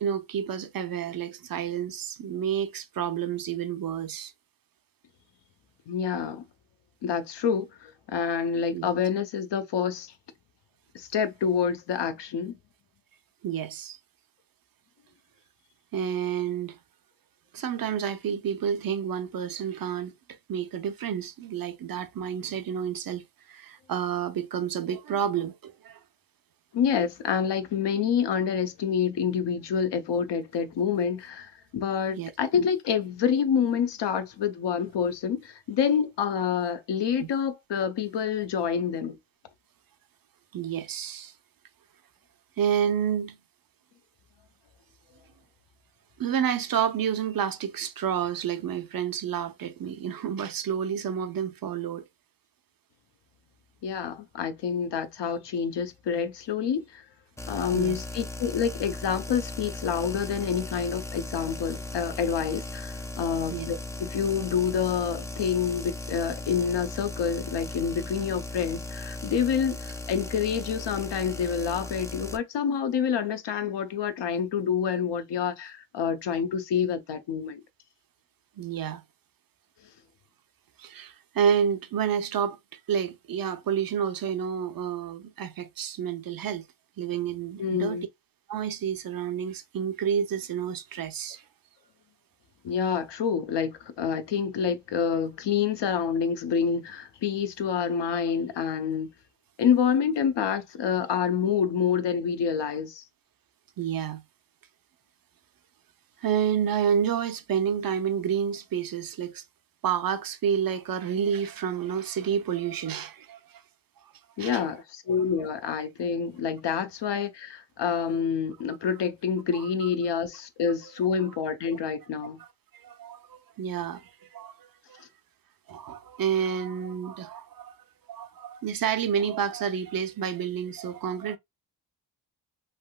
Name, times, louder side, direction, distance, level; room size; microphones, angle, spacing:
voice 1, 0.0-4.3 8.7-8.9 13.4-14.0 15.9-16.8 17.5-20.1 20.5-26.0 32.2-32.3 37.2-37.3 40.5-41.3 42.6-43.4 46.2-52.1 57.7-58.0 63.5-63.7 78.6-79.0 80.8-86.6 87.0-88.0 88.5-91.4 103.8-104.2 106.2-109.4 109.8-113.6 114.4-114.6 119.5-119.6 122.4-122.5 122.7-125.0 125.7-127.7 128.1-131.4, right 8 dB, 55° right, 0.6 m, -29 dB
voice 2, 5.9-6.4 7.0-10.1 10.9-12.5 26.7-39.2 53.8-57.0 57.5-77.6 87.6-88.0 92.6-99.1 99.6-103.0 114.4-122.4, left 7 dB, 70° left, 0.7 m, -27 dB
sound 1, 57.4-72.4, left 2 dB, 10° left, 0.3 m, -37 dB
3.3 x 2.7 x 2.3 m
cardioid pair, 70°, 43 cm